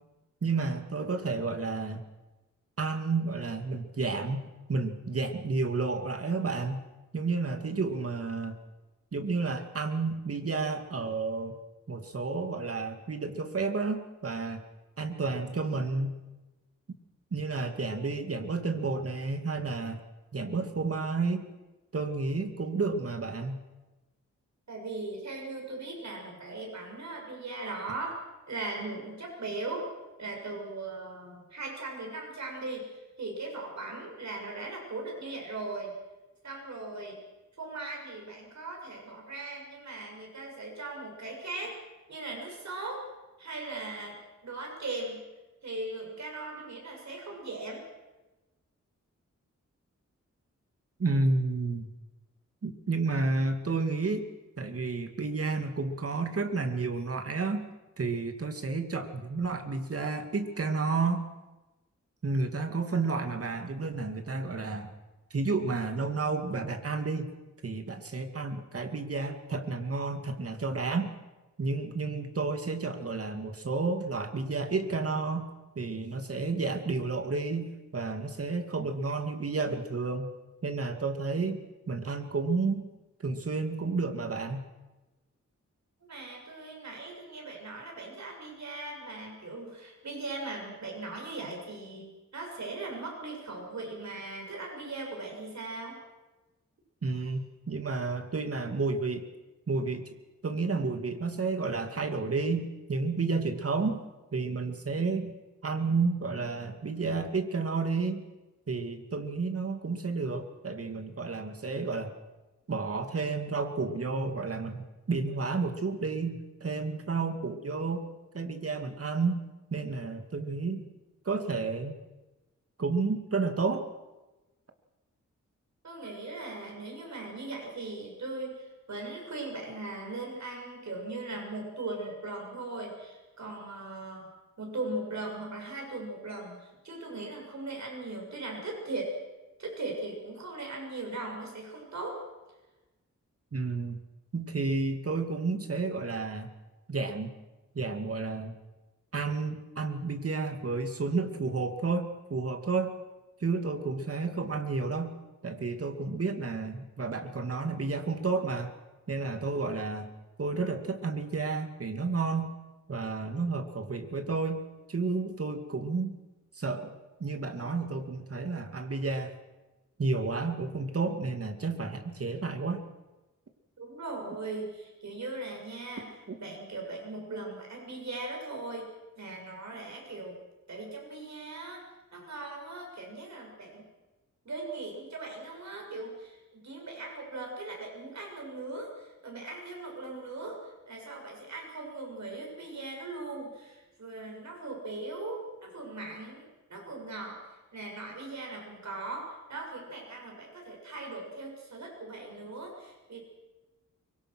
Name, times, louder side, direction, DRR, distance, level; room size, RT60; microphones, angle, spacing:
voice 1, 0.4-2.0 2.8-4.4 4.7-6.8 7.1-8.6 9.1-11.6 11.9-14.6 15.0-16.2 17.3-20.0 20.3-21.5 21.9-23.6 51.0-51.9 52.6-54.3 54.6-57.6 58.0-61.2 62.2-64.9 65.3-67.3 67.6-71.1 71.6-75.5 75.8-80.3 80.6-81.6 81.9-82.8 83.2-84.6 97.0-99.3 99.7-100.0 100.4-104.0 104.3-105.3 105.6-108.2 108.7-112.1 112.7-118.1 118.3-119.4 119.7-120.8 121.2-122.0 122.8-123.9 143.5-144.0 144.3-146.5 146.9-147.3 147.7-148.5 149.1-152.9 153.4-155.1 155.4-158.7 159.1-160.1 160.4-162.5 162.9-164.6 164.9-166.2 166.6-169.4 170.0-172.8, right 3 dB, 50° right, 6 dB, 2.5 m, -31 dB
voice 2, 24.7-28.2 28.5-29.9 30.2-35.9 36.4-37.2 37.6-41.8 42.1-43.0 43.4-45.2 45.6-47.8 86.0-96.0 125.8-134.3 134.6-139.1 139.6-142.2 173.8-176.1 176.4-178.9 179.2-180.4 180.7-181.8 182.1-183.8 184.5-203.2, right 2 dB, 65° right, 1 dB, 7.2 m, -39 dB
24.0 x 23.0 x 6.4 m, 1.1 s
wide cardioid pair, 105°, 30 cm